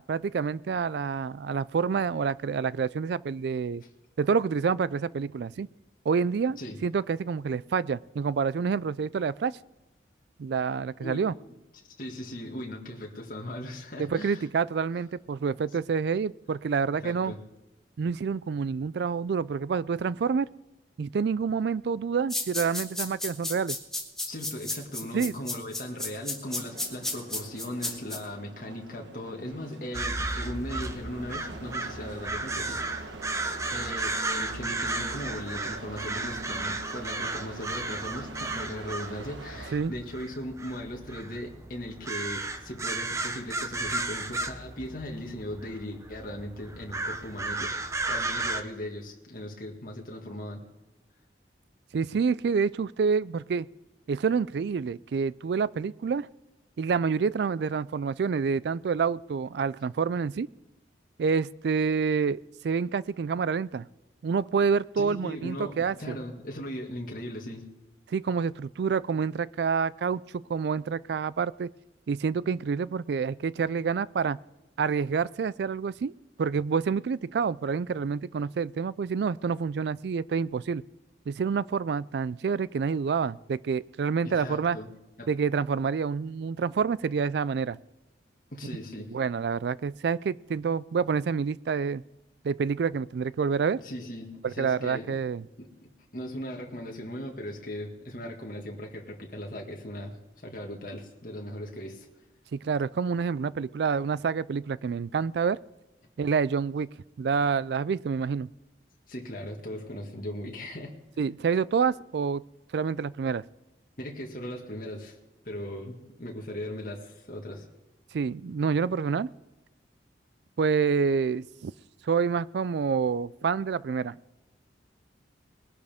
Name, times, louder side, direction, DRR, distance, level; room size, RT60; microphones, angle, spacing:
voice 1, 0.0-3.8 4.2-5.7 6.1-9.6 10.4-11.3 14.0-17.3 18.0-20.5 21.0-23.8 25.1-25.3 39.7-39.9 51.9-53.7 54.1-56.3 56.8-60.5 61.2-63.8 64.2-66.2 68.1-71.7 72.1-74.4 74.8-80.8 81.3-84.8 85.3-87.8 89.1-92.0 92.4-93.8 94.4-95.4 102.5-105.6 106.2-106.9 107.2-108.5 111.2-112.4 112.7-113.4 118.1-119.3 120.6-121.7 122.0-124.2, right 5 dB, 65° right, 20 dB, 0.3 m, -28 dB
voice 2, 11.0-11.3 12.0-14.4 17.0-17.4 24.3-33.0 33.7-50.6 65.0-67.7 84.3-84.9 85.2-85.3 88.5-89.1 93.8-95.2 95.6-102.1 109.1-110.9 114.0-115.2 115.5-117.7, left 1 dB, 50° left, 0 dB, 1.9 m, -38 dB
Shaker Opium Poppy Papaver Seeds - steady shake, 22.3-28.2, left 2 dB, 5° left, 1.4 m, -32 dB
sound 1, 26.5-39.7, right 2 dB, 85° right, 1.3 m, -44 dB
sound 2, 29.9-48.6, right 2 dB, 15° right, 0.7 m, -34 dB
20.5 x 11.5 x 3.6 m, 1.1 s
head